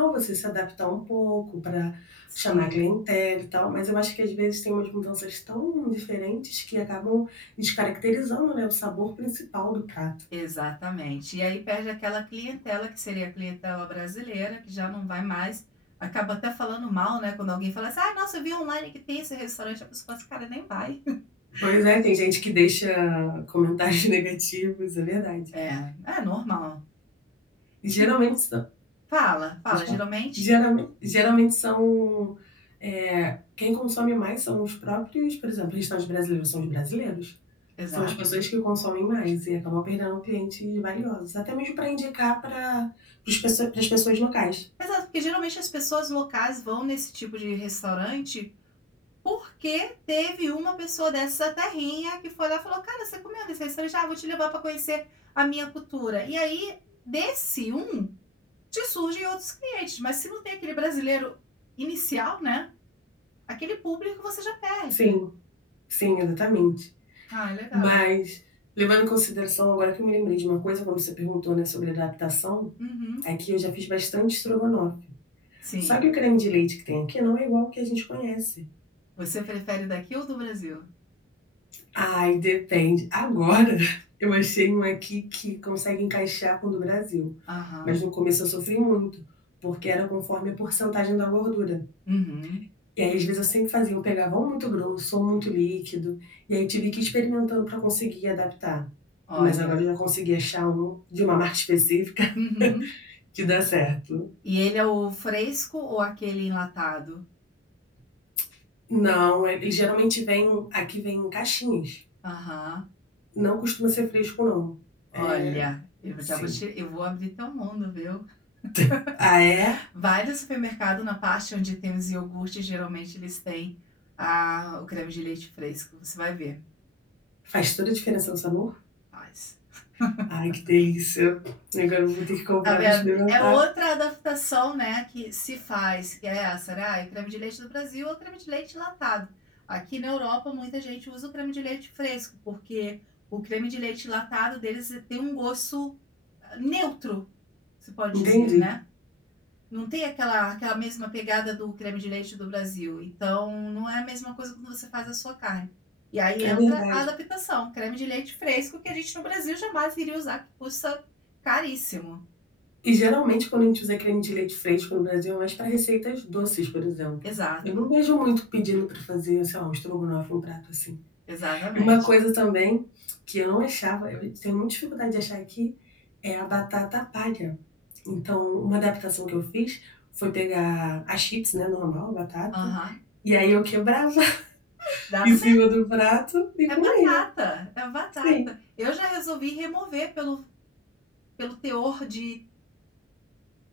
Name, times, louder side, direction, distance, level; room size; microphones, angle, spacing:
voice 1, 0.0-10.1 21.6-25.4 27.8-28.6 30.4-32.3 32.8-37.3 38.0-42.9 43.3-44.6 65.0-65.3 65.9-66.9 67.7-68.4 68.8-72.7 73.2-74.9 75.8-78.6 81.9-87.3 87.8-89.1 89.6-91.8 93.0-96.2 96.5-98.9 99.4-102.3 102.6-102.9 103.3-104.3 108.9-112.0 113.3-114.7 115.1-115.6 116.4-116.5 118.7-118.9 119.2-119.8 127.5-128.7 130.3-133.6 148.1-148.7 156.4-157.0 162.8-167.2 167.6-171.0 171.4-172.8 173.3-175.7 176.2-177.5 178.0-179.9 180.2-182.7 183.2-184.4 184.8-187.2 188.2-188.5, left 3 dB, 85° left, 1.3 m, -24 dB
voice 2, 2.3-2.9 10.3-15.6 16.0-21.2 21.5-21.7 25.5-26.8 28.0-28.1 29.1-30.4 37.8-38.4 44.8-48.5 49.2-55.0 55.3-56.7 57.1-58.1 58.7-61.3 61.8-62.7 63.6-65.1 67.3-68.0 72.8-73.2 75.6-76.0 79.2-80.9 87.5-88.0 92.1-92.6 99.3-99.8 102.4-102.9 104.4-107.2 112.2-112.8 115.1-118.2 118.9-119.0 119.5-123.7 124.2-126.6 129.1-130.3 132.1-132.3 132.6-139.3 139.7-142.9 143.3-145.9 146.4-147.2 148.0-148.8 149.7-155.7 156.1-161.0 161.4-162.2 167.2-167.6 171.3-171.9 182.5-183.0 184.8-185.6 186.7-188.3 188.8-190.5 191.4-192.3, left 2 dB, 25° left, 0.9 m, -29 dB
2.5 x 2.1 x 2.7 m
head